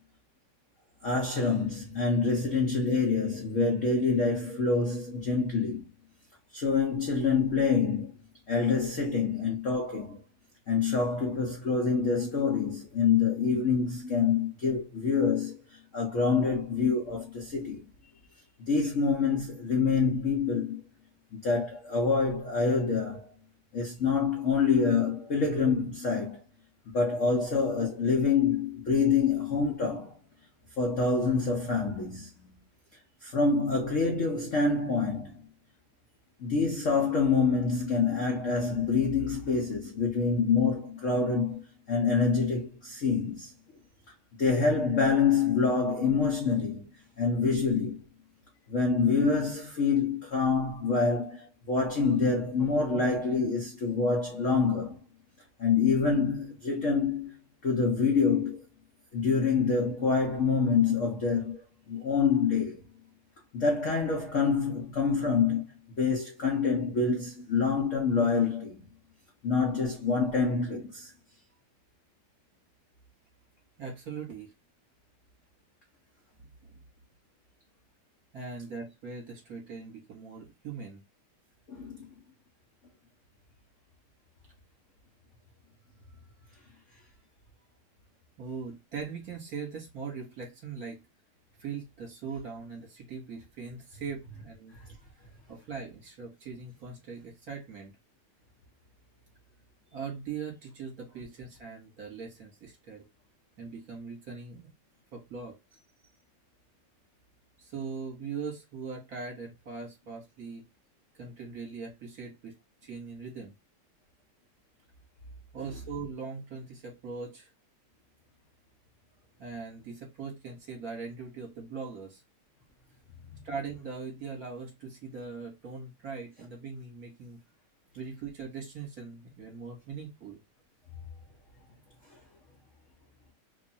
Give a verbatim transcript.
ashrams, and residential areas where daily life flows gently, showing children playing, elders sitting and talking, and shopkeepers closing their stories in the evenings can give viewers a grounded view of the city. These moments remain people that avoid Ayodhya is not only a pilgrim site but also a living, breathing hometown for thousands of families. From a creative standpoint, these softer moments can act as breathing spaces between more crowded and energetic scenes. They help balance vlog emotionally and visually. When viewers feel calm while watching, they're more likely is to watch longer and even return to the video during the quiet moments of their own day. That kind of conf- confront based content builds long term loyalty, not just one time clicks. Absolutely. And that's where the storytelling become more human. Oh, then we can say the small reflection like feel the slowdown and the city will feel safe and of life instead of chasing constant excitement. Out there teaches the patience and the lessons still and become recurring for blogs. So viewers who are tired and fast fastly content really appreciate with change in rhythm. Also long term this approach and this approach can save the identity of the bloggers. Starting the idea allows us to see the tone right in the beginning, making very future destination even more meaningful.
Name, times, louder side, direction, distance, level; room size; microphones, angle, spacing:
voice 1, 1.0-5.9 6.5-8.1 8.5-10.2 10.7-17.9 18.6-20.8 21.3-23.3 23.7-26.4 26.9-30.1 30.8-32.6 33.2-35.4 36.4-43.5 44.4-48.0 48.7-55.0 55.6-57.4 57.6-58.6 59.1-62.8 63.5-68.9 69.4-71.1 81.7-82.1 94.7-94.9, left 5 dB, 70° left, 0.7 m, -26 dB
voice 2, 73.8-74.5 78.3-81.0 88.4-91.0 91.6-94.8 95.5-97.9 99.9-103.1 103.6-104.7 105.1-105.6 107.6-110.6 111.1-112.6 112.8-113.6 115.5-117.5 119.4-122.2 123.4-127.4 127.9-130.4, right 5 dB, 50° right, 1.4 m, -40 dB
3.4 x 2.3 x 3.9 m
omnidirectional pair, 2.4 m